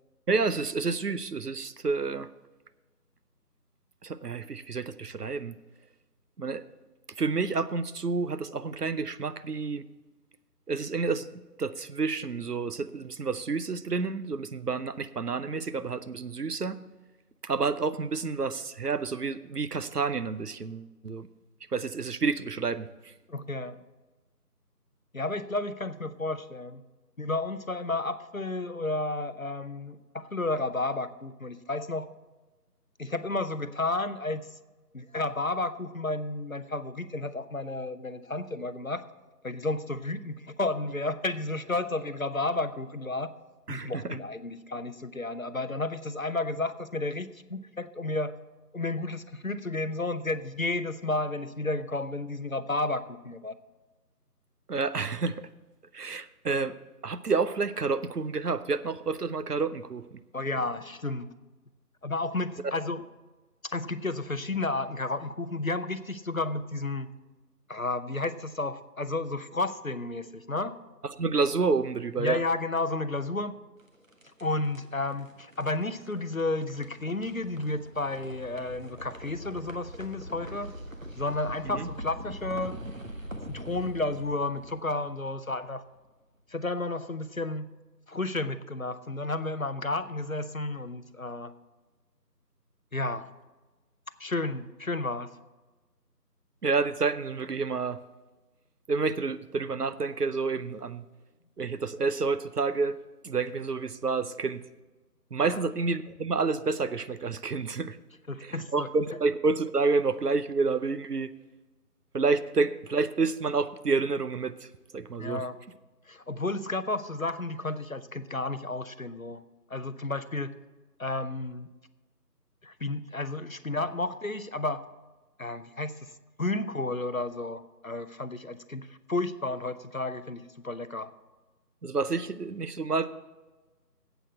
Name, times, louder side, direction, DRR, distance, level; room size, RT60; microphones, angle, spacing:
voice 1, 0.3-2.3 4.0-5.6 6.4-6.6 7.2-9.8 10.7-16.8 17.4-21.3 21.7-23.1 43.7-44.2 54.7-55.4 55.9-56.7 57.0-60.2 71.2-72.4 81.6-81.9 96.6-98.0 98.9-101.0 101.6-103.0 103.2-104.6 105.3-108.0 108.4-111.3 112.1-114.7 114.9-115.4 131.8-133.1, right 4 dB, 70° right, 13 dB, 0.7 m, -29 dB
voice 2, 23.3-23.8 25.1-26.8 27.2-32.1 33.0-34.5 34.9-39.0 39.4-43.3 43.7-48.4 48.7-53.5 60.3-61.3 62.0-63.0 63.7-67.1 67.7-70.8 72.2-73.6 74.4-80.7 81.1-82.8 83.5-85.8 86.5-87.7 88.1-91.5 92.9-93.3 94.2-95.3 105.4-105.7 108.3-108.9 115.2-115.6 116.1-119.4 119.7-120.5 121.0-121.7 122.6-124.8 125.4-126.1 126.4-131.1, left 2 dB, 55° left, 13 dB, 0.6 m, -32 dB
sound 1, 73.8-85.9, right 1 dB, 55° right, 1.2 m, -43 dB
8.2 x 7.8 x 7.8 m, 1.2 s
figure-of-eight pair, 175°, 49 cm